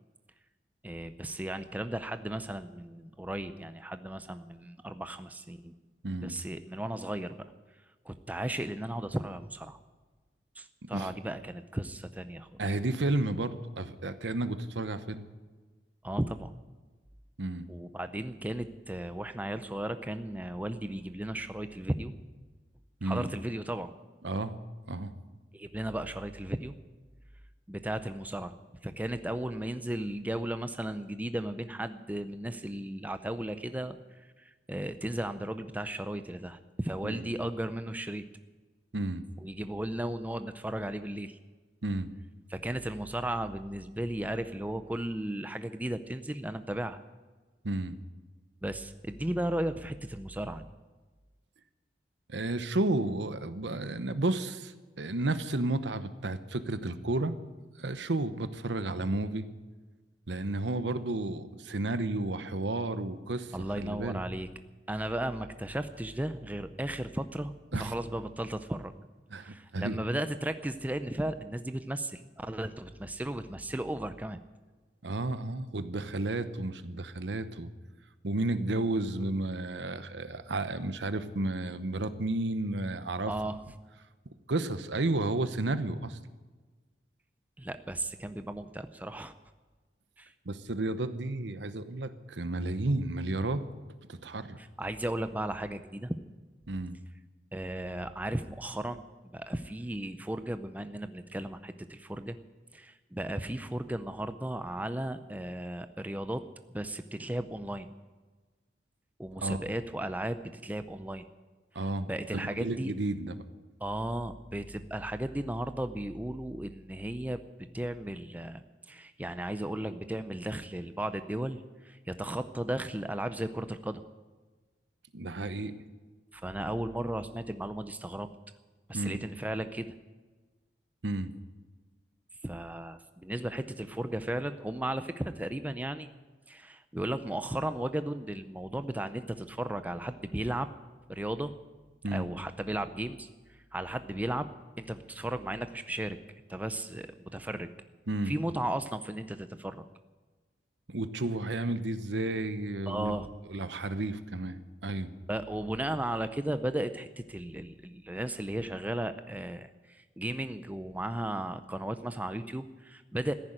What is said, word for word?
آه، بس يعني الكلام ده لحد مثلا من قريب، يعني حد مثلا من اربع خمس سنين. بس امم. من وانا صغير بقى كنت عاشق لان انا اقعد اتفرج على المصارعه. المصارعه دي بقى كانت قصه تانية اهي خالص. دي فيلم برضه، أف- كأنك بتتفرج على فيلم. اه طبعا. امم. وبعدين كانت آه، واحنا عيال صغيره كان آه، والدي بيجيب لنا الشرايط الفيديو. حضرت امم. الفيديو طبعا. اه. اه. يجيب لنا بقى شرايط الفيديو بتاعة المصارعة. فكانت أول ما ينزل جولة مثلا جديدة ما بين حد من الناس العتاولة كده، آه، تنزل عند الراجل بتاع الشرايط اللي تحت، فوالدي امم. أجر منه الشريط امم. ويجيبه لنا ونقعد نتفرج عليه بالليل. امم. فكانت المصارعة بالنسبة لي، عارف اللي هو كل حاجة جديدة بتنزل أنا متابعها. امم. بس اديني بقى رأيك في حتة المصارعة دي. آه، شو ب- بص، نفس المتعة بتاعت فكرة الكورة. آه، شو بتفرج على موفي، لأن هو برضو سيناريو وحوار وقصة، الله خلي ينور بالك. عليك. أنا بقى ما اكتشفتش ده غير آخر فترة، فخلاص بقى بطلت أتفرج. لما أيوة. بدأت تركز تلاقي ان فعلا الناس دي بتمثل. اه ده انتوا بتمثلوا بتمثلوا اوفر كمان. اه. اه، والدخلات ومش الدخلات و... ومين اتجوز م... ع- مش عارف م... مرات مين اه عرفها. قصص، ايوه، هو سيناريو اصلا. لا بس كان بيبقى ممتع بصراحة. بس الرياضات دي عايز اقول لك ملايين مليارات بتتحرك. عايز اقول لك بقى على حاجة جديدة. امم. آه عارف مؤخرا بقى في فرجة، بما اننا بنتكلم عن حتة الفرجة، بقى في فرجة النهاردة على آه رياضات بس بتتلعب اونلاين، اه. ومسابقات والعاب بتتلعب اونلاين. اه، بقت ده الحاجات الجيل دي، الجديد ده بقى. اه بتبقى الحاجات دي النهارده بيقولوا ان هي بتعمل، يعني عايز اقول لك بتعمل دخل لبعض الدول يتخطى دخل العاب زي كرة القدم. ده حقيقي. فانا اول مرة سمعت المعلومة دي استغربت، بس لقيت ان امم. فعلا كده. امم. فبالنسبة لحتة الفرجة فعلا هم على فكرة تقريبا يعني بيقول لك مؤخرا وجدوا ان الموضوع بتاع ان انت تتفرج على حد بيلعب رياضة او امم. حتى بيلعب جيمز، على حد بيلعب، انت بتتفرج مع انك مش مشارك، انت بس متفرج. في امم. متعة اصلا في ان انت تتفرج. وتشوفوا هيعمل دي ازاي، ولو اه. لو حريف كمان، ايوه. ف- وبناء على كده بدأت حتة ال- ال- الناس اللي هي شغالة جيمنج ومعاها قنوات مثلا على اليوتيوب، بدأ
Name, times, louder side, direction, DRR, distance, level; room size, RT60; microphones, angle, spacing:
voice 1, 0.8-5.7 6.1-7.3 8.1-9.8 10.6-12.5 16.0-16.5 17.7-22.1 23.0-23.9 25.5-26.7 27.7-28.5 28.8-34.0 34.4-38.3 39.4-41.4 42.5-47.0 48.6-50.7 63.5-64.5 64.9-68.9 69.4-74.4 83.3-83.6 87.6-89.3 90.2-90.3 94.6-96.1 97.5-99.0 99.3-102.4 102.7-106.4 106.7-107.9 109.2-111.2 111.7-112.9 113.8-117.4 117.7-124.0 126.3-128.3 128.9-129.9 132.4-136.1 136.5-140.7 141.1-141.5 142.1-144.5 144.8-146.2 146.5-147.7 148.3-149.8 152.9-153.3 155.3-163.3, right 1 dB, 10° right, 10 dB, 0.6 m, -35 dB
voice 2, 6.0-6.4 10.9-11.1 12.6-15.2 17.4-17.7 23.0-23.3 24.2-24.6 24.9-25.1 37.0-37.3 38.9-39.2 41.8-42.1 47.6-48.0 52.3-57.4 57.8-59.5 60.3-64.2 67.7-67.9 69.3-70.0 75.0-77.7 78.2-83.3 84.5-86.2 90.4-93.7 94.1-94.6 96.7-97.0 109.4-109.6 111.7-113.4 125.1-125.7 128.9-129.2 131.0-131.3 142.0-142.3 148.1-148.3 150.9-153.1 153.5-155.1, right 2 dB, 80° right, 12 dB, 1.0 m, -32 dB
14.5 x 10.5 x 8.9 m, 1.3 s
head